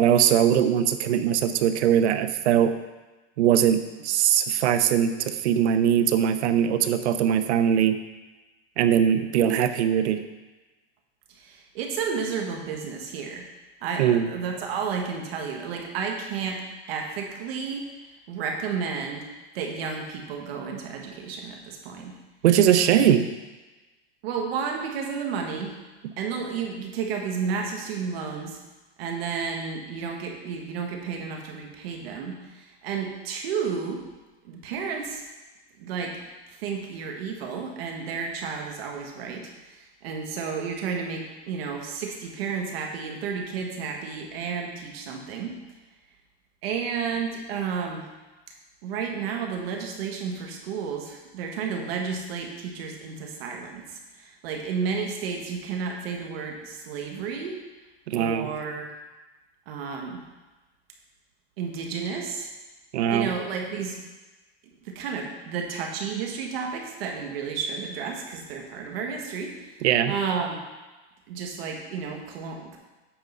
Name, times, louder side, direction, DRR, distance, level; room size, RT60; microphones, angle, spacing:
voice 1, 0.0-2.8 3.4-8.0 8.8-10.2 14.0-14.3 22.4-23.3 58.1-58.5 62.9-63.3 69.8-70.1, right 9 dB, 85° right, 10 dB, 0.7 m, -21 dB
voice 2, 11.4-13.4 13.8-16.6 16.9-17.9 18.3-19.2 19.5-22.1 24.2-25.8 26.2-28.6 29.0-34.0 34.4-35.2 35.8-36.2 36.5-45.5 46.6-48.0 48.8-57.6 58.1-58.9 59.7-60.2 61.6-62.5 63.1-64.0 64.8-69.8 70.1-70.6 71.3-72.8, right 6 dB, 65° right, 2 dB, 1.5 m, -32 dB
8.8 x 3.7 x 5.3 m, 1.2 s
supercardioid pair, 150°, 33 cm